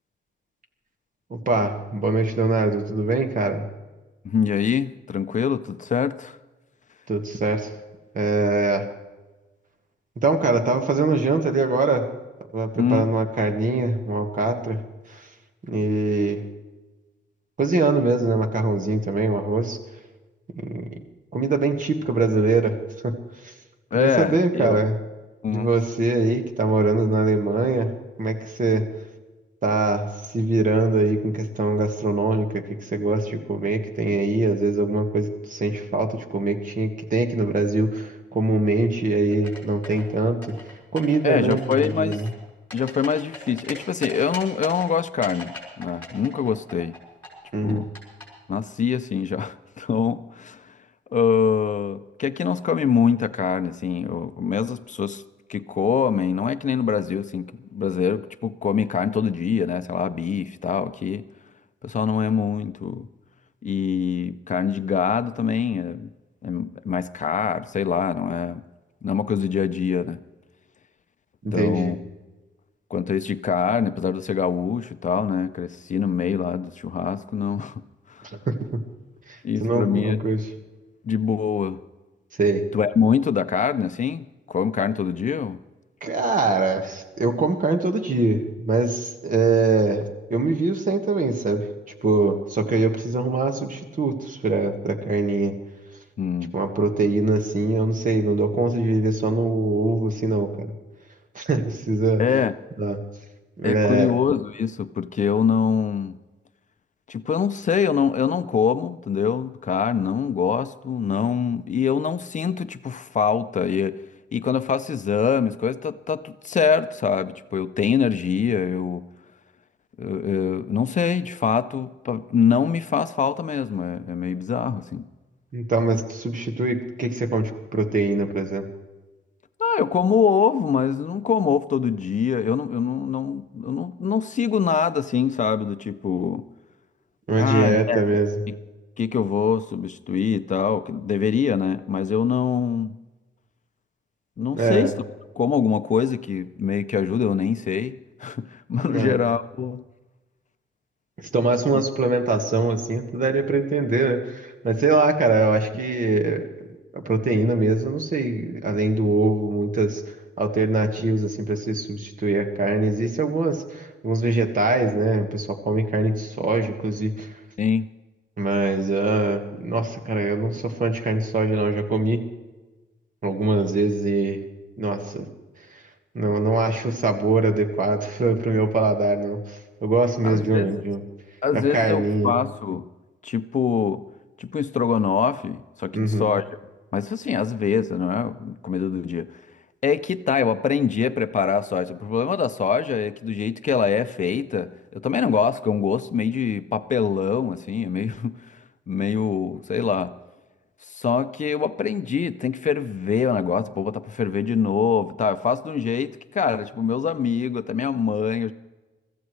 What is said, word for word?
Opa, boa noite, Leonardo. Tudo bem, cara? E aí, tranquilo, tudo certo? Tudo certo. É, Então, cara, tava fazendo janta ali agora, tava preparando uma Hum, carninha, uma alcatra e cozinhando mesmo, né? Macarrãozinho também, um arroz. E Comida bem típica brasileira. Queria é, saber, eu. cara, de hum, você aí que tá morando na Alemanha, como é que você tá se virando aí com questão gastronômica? O que que você gosta de comer que tem aí? Às vezes alguma coisa que tu sente falta de comer que tinha, que tem aqui no Brasil comumente e aí não tem tanto. Comida, é, já né? foi mais, E- já foi mais difícil. E, tipo assim, eu não, eu não gosto de carne, né? Nunca gostei. Tipo, Uhum. nasci assim já. Então, ah, que aqui não se come muita carne, assim. Eu, mesmo as pessoas que comem, não é que nem no Brasil, assim, que o brasileiro, tipo, come carne todo dia, né? Sei lá, bife e tal. Aqui, o pessoal não é muito. E carne de gado também é, é mais caro, sei lá, não é, não é uma coisa do dia a dia, né? Então, Entendi. quanto a isso de carne, apesar de eu ser gaúcho e tal, né? Cresci no meio lá do churrasco, não. Você Isso pra não, mim não é curte? de boa. Tu é Sei. muito da carne, assim? Come carne todo dia? ou- Cara, eu como carne todo dia, mas é, eu me vivo sem também, sabe? Tipo, só que aí eu preciso arrumar substitutos pra, pra carninha. Tipo, Hum. uma proteína assim, eu não sei, não dou conta de viver só no ovo assim, não, cara. Precisa. É, Dar. é É, curioso isso, porque eu não. Tipo, eu não sei, eu não, eu não como, entendeu? Carne, não gosto, não. E eu não sinto, tipo, falta. E, e quando eu faço exames, coisas, tá, tá tudo certo, sabe? Tipo, eu tenho energia, eu, eu, eu não sei, de fato, pa- não me faz falta mesmo. É, é meio bizarro, assim. então, mas tu substitui, o que que você come de proteína, por exemplo? Ah, eu como ovo, mas eu não como ovo todo dia. Eu não, eu não, não, eu não, não sigo nada assim, sabe? Do tipo. Uma Ah, dieta o mesmo. que que eu vou substituir e tal, que deveria, né? Mas eu não, não sei se É, como alguma coisa que meio que ajuda, eu nem sei. Mas no geral, não. Se tomasse uma suplementação assim, tu daria pra entender, né? Mas sei lá, cara, eu acho que a proteína mesmo, eu não sei, além do ovo, muitas alternativas assim para se substituir a carne. Existem algumas, alguns vegetais, né? O pessoal come carne de soja, inclusive. sim. Mas, ah, nossa, cara, eu não sou fã de carne de soja, não. Eu já comi algumas vezes e, nossa, não, não acho o sabor adequado para o meu paladar, não. Eu gosto mesmo Às de, um, vezes, de um- às uma vezes eu carninha. faço tipo, tipo um estrogonofe, só que de soja. Uhum. Mas assim, às vezes, não é comida do dia. É que tá, eu aprendi a preparar a soja. O problema da soja é que do jeito que ela é feita, eu também não gosto, porque é um gosto meio de papelão, assim, é meio, meio, sei lá. Só que eu aprendi, tem que ferver o negócio, depois botar pra ferver de novo, tá? Eu faço de um jeito que, cara, tipo, meus amigos, até minha mãe,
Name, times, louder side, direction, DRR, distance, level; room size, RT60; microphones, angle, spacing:
voice 1, 1.3-3.6 7.1-7.7 8.1-8.9 10.2-12.0 12.5-14.8 15.1-15.2 15.7-16.4 17.6-19.8 20.5-21.0 21.3-22.8 23.0-23.1 23.4-23.5 23.9-24.9 25.5-27.9 28.2-28.8 29.6-40.4 40.9-42.3 47.5-47.8 71.4-71.9 78.5-78.8 79.3-80.4 82.4-82.6 86.0-90.0 90.3-91.6 92.0-95.5 96.5-100.7 101.3-102.2 102.8-103.0 103.6-104.1 125.5-128.6 137.3-138.3 144.5-144.9 148.9-149.2 151.2-156.4 156.9-160.0 160.4-167.4 168.4-172.2 173.2-174.4 174.8-175.3 176.1-181.0 181.5-182.3 185.9-186.3, right 3 dB, 45° right, 6 dB, 1.6 m, -23 dB
voice 2, 4.2-6.4 12.8-13.1 23.9-24.8 25.4-25.7 41.2-42.2 42.7-47.0 47.6-47.9 48.5-50.8 51.1-55.2 55.5-61.2 61.8-63.1 63.6-66.1 66.4-68.6 69.0-70.2 71.5-72.0 72.9-77.8 78.1-78.3 79.4-80.2 81.0-81.8 82.7-85.6 96.2-96.5 102.2-102.5 103.6-106.2 107.1-114.0 114.3-119.0 120.0-125.1 129.6-136.5 137.4-138.1 138.5-138.6 139.0-142.9 144.4-144.9 145.4-149.8 151.7-151.8 167.6-167.9 180.2-180.8 181.4-182.9 183.2-184.1 184.4-186.4 186.9-189.3 189.8-198.6 198.9-200.1 200.8-208.5, left 7 dB, 45° left, 12 dB, 0.5 m, -24 dB
sound 1, 39.3-40.1 40.4-41.2 41.5-41.9 42.1-43.7 44.0-44.9 45.2-47.0 47.2-48.2, left 2 dB, 10° left, 6.2 m, -37 dB
23.5 x 14.5 x 3.2 m, 1.2 s
wide cardioid pair, 165°, 18 cm